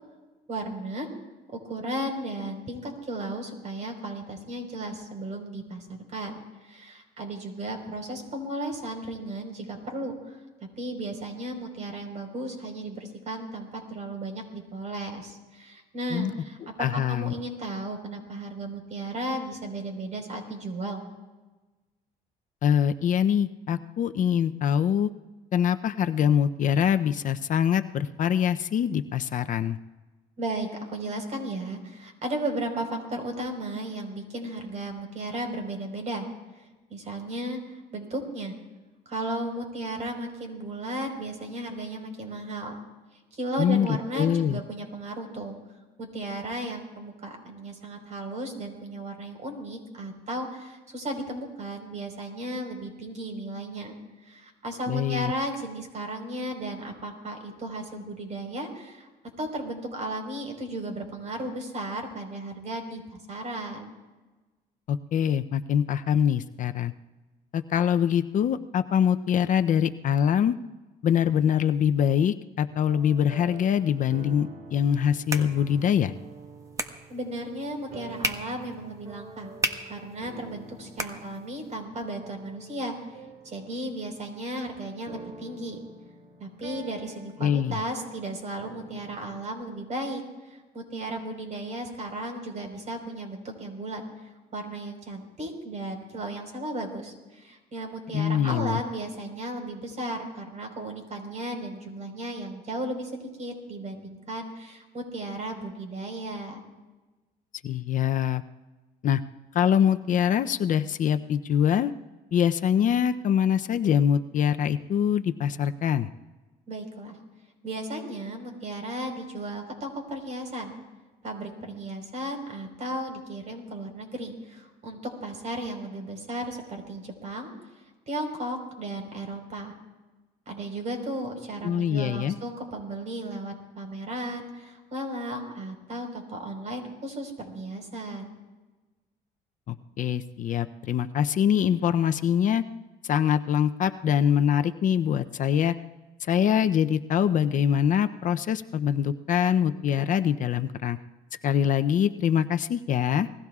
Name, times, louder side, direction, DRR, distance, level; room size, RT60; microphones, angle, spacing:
voice 1, 0.5-1.1 1.5-10.4 10.8-16.6 16.9-21.0 30.4-36.3 36.5-38.5 39.1-42.8 43.3-45.5 46.0-54.0 54.2-59.1 59.4-63.9 77.1-79.5 79.9-85.8 86.4-94.0 94.5-106.6 116.7-117.2 117.6-120.7 121.2-127.5 128.1-129.7 130.5-138.3, right 1 dB, 45° right, 3 dB, 4.4 m, -35 dB
voice 2, 16.8-17.3 22.6-25.1 25.5-29.8 43.6-44.6 54.9-55.3 64.9-66.9 67.5-70.6 71.0-76.1 87.4-87.8 98.1-98.8 107.6-108.4 109.0-109.2 109.5-111.9 112.3-116.1 131.6-132.3 139.7-142.6 143.0-145.8 146.2-151.0 151.4-153.3, left 9 dB, 50° left, 10 dB, 0.6 m, -24 dB
sound 1, 72.6-89.4, right 3 dB, 65° right, 2.7 m, -48 dB
sound 2, 74.8-81.8, right 2 dB, 20° right, 1.2 m, -37 dB
28.0 x 20.0 x 2.4 m, 1.2 s
cardioid pair, 110°, 17 cm